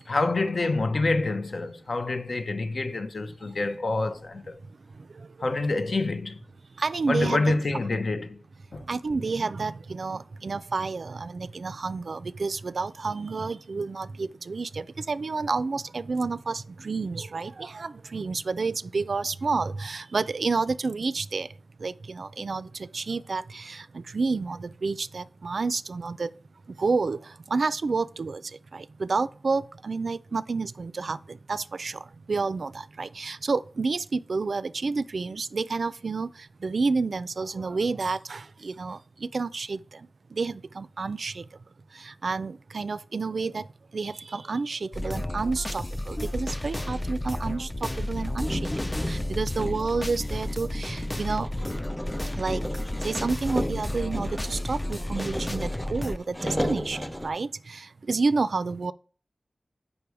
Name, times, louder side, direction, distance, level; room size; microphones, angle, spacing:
voice 1, 0.1-4.6 5.4-6.4 7.1-8.4 8.7-8.8, left 3 dB, 65° left, 0.7 m, -27 dB
voice 2, 6.8-7.5 8.9-21.5 21.8-26.3 26.8-27.2 27.5-28.4 28.7-31.2 31.5-32.0 32.3-36.3 36.6-39.8 40.3-41.4 42.0-43.6 43.9-48.6 49.1-51.5 52.4-52.6 53.0-58.9, right 4 dB, 75° right, 0.3 m, -29 dB
sound 1, 44.9-56.2, left 1 dB, 20° left, 0.3 m, -32 dB
sound 2, 48.1-57.3, equal, 5° left, 0.8 m, -35 dB
6.9 x 5.4 x 4.6 m
wide cardioid pair, 75°, 0 cm